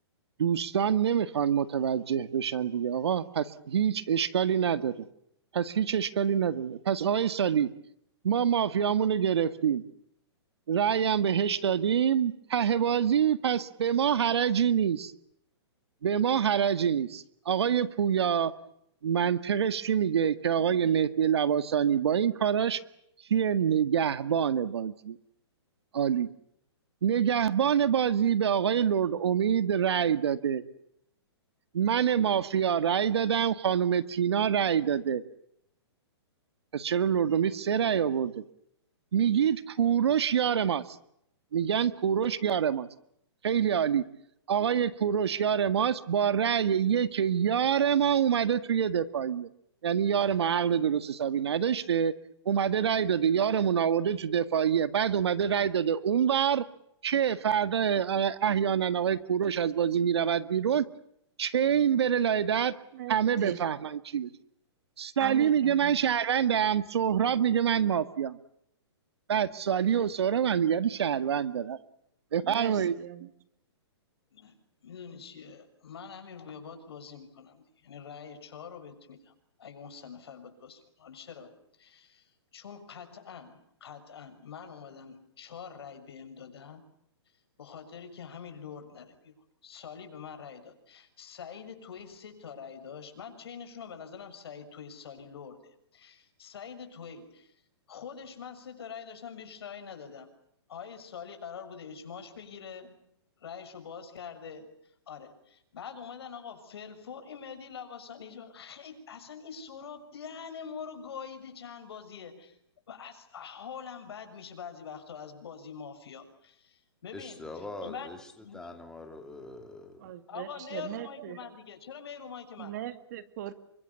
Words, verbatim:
دوستان نمیخوان متوجه بشن دیگه. آقا پس هیچ اشکالی نداره، پس هیچ اشکالی نداره. پس آقای سالی ما مافیامونو گرفتیم، رأی هم بهش دادیم، ته بازی پس به ما حرجی نیست، به ما حرجی نیست. آقای پویا منطقش چی میگه که آقای مهدی لواسانی با این کاراش چیه؟ نگهبان بازی. عالی. نگهبان بازی به آقای لرد امید رأی داده، من مافیا رأی دادم، خانم تینا رأی داده، پس چرا لرد امید سه رأی آورده؟ میگید کوروش یار ماست، میگن کوروش یار ماست. خیلی عالی. آقای کوروش یار ماست، با رأی یک یار ما اومده توی دفاعیه، یعنی یار ما عقل درست حسابی نداشته، اومده رأی داده، یارمون آورده تو دفاعیه، بعد اومده رأی داده اونور که فردا احیانا آقای کوروش از بازی میرود بیرون، چین بره لای در، همه بفهمن کی بشه. سالی میگه من شهروندم، سهراب میگه من مافیام، بعد سالی و سهراب من میگه شهروند دارم. بفرمایید. میدونی چیه، من همین روی باد بازی میکنم دیگه، یعنی رأی چهار رو بهت میدم اگه اون سه نفر باید بازی میکنم. حالا چرا؟ چون قطعا قطعا من اومدم چهار رأی بهم دادن به خاطری که همین لرد نره بیرون. سالی به من رأی داد، سعید توی سه تا رأی داشت. من چینشون رو به نظرم سعید توی سالی لرده. سعید توی خودش من سه تا رأی داشتم بهش رأی ندادم. آقای سالی قرار بوده اجماعش بگیره، رأیشو باز کرده. آره بعد اومدن آقا فلفور این مهدی لواسانی خیلی اصلا این سهراب دهن ما رو گاییده چند بازیه و از حالم بد میشه بعضی وقتا از بازی مافیا. ببین آقا دشت دهن ما رو آقا نه رو مایی که من دیگه چرا می رو مایی که من مرسی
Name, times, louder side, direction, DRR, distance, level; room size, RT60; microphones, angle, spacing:
voice 1, 0.4-4.9 5.5-7.7 8.2-9.8 10.7-15.1 16.0-18.5 19.0-22.8 23.3-25.2 25.9-26.3 27.0-30.6 31.7-35.2 36.7-38.4 39.1-40.8 41.5-42.9 43.4-44.0 44.5-49.5 49.8-52.1 52.5-56.6 57.0-60.9 61.4-62.7 63.1-64.3 65.0-68.4 69.3-71.8 72.3-73.0, right 8 dB, 65° right, 13 dB, 1.9 m, -26 dB
voice 2, 62.9-63.7 65.2-66.0 69.8-70.1 72.4-73.3 120.0-121.4 122.6-123.5, right 12 dB, 40° right, 12 dB, 2.1 m, -39 dB
voice 3, 74.3-79.3 79.6-82.3 82.5-86.8 87.6-97.5 97.9-100.3 100.7-103.0 103.4-104.7 105.1-112.6 112.9-118.2 118.4-118.7 120.3-122.8, left 6 dB, 60° left, 8 dB, 6.6 m, -45 dB
voice 4, 117.1-118.2 118.5-120.1, left 2 dB, 5° left, 5 dB, 2.9 m, -43 dB
29.0 x 25.0 x 7.1 m, 0.75 s
hypercardioid pair, 165°, 15 cm